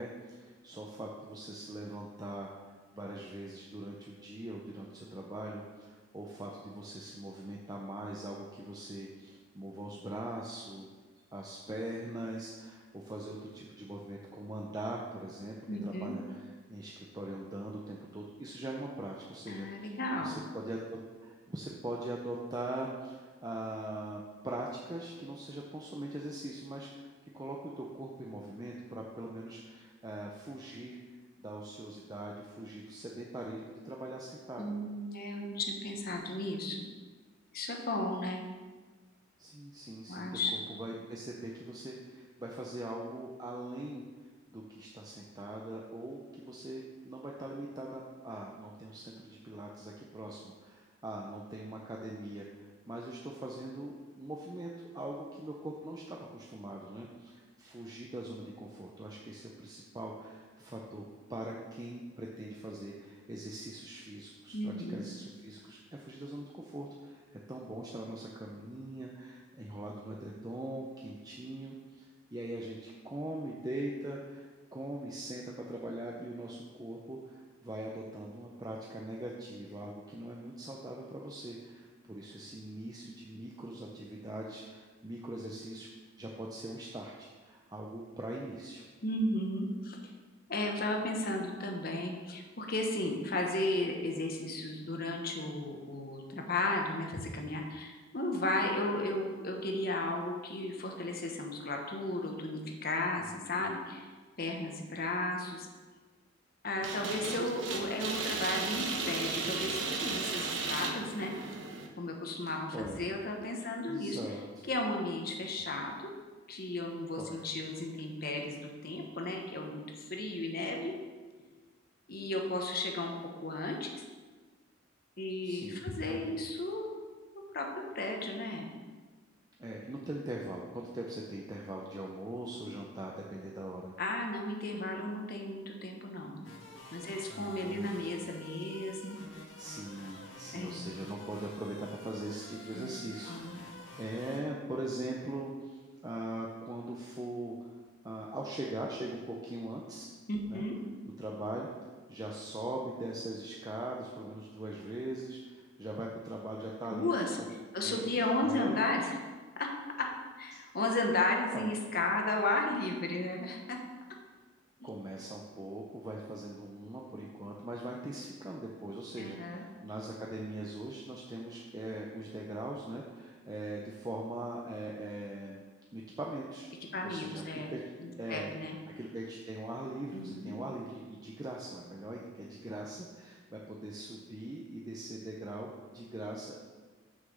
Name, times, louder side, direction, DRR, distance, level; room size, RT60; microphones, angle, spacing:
voice 1, 0.0-2.5 2.9-10.9 11.3-27.1 27.3-31.0 31.4-34.8 39.4-44.0 44.5-61.0 61.3-85.9 86.2-88.8 103.2-103.6 112.7-113.0 113.9-114.6 117.1-117.4 125.4-126.3 129.6-134.0 137.3-137.9 138.2-138.3 139.6-147.8 148.0-150.1 150.5-150.6 151.2-151.7 152.1-157.1 157.4-157.5 157.8-158.8 160.5-160.6 161.5-161.7 164.8-175.6 175.9-176.7 177.0-177.9 178.2-178.5 179.0-186.6, right 1 dB, 20° right, -2 dB, 0.7 m, -42 dB
voice 2, 15.7-16.1 19.5-20.3 34.6-36.9 37.5-38.5 40.1-40.8 64.5-65.0 89.0-90.0 90.5-104.1 104.4-105.7 106.6-111.3 112.0-114.2 114.7-115.9 116.5-120.9 122.1-124.0 125.2-127.7 127.9-128.7 134.0-136.4 136.9-139.2 140.5-140.9 142.7-142.9 143.3-143.6 150.3-150.8 156.9-157.4 157.7-159.2 159.6-159.7 160.4-163.8 164.8-164.9 169.2-169.6 176.9-177.7 178.0-178.8 180.1-180.6, left 2 dB, 50° left, 2 dB, 1.1 m, -34 dB
sound 1, 106.8-111.9, right 4 dB, 80° right, 1.0 m, -35 dB
sound 2, 136.4-144.4, left 2 dB, 75° left, 1.8 m, -50 dB
6.4 x 5.8 x 6.5 m, 1.4 s
head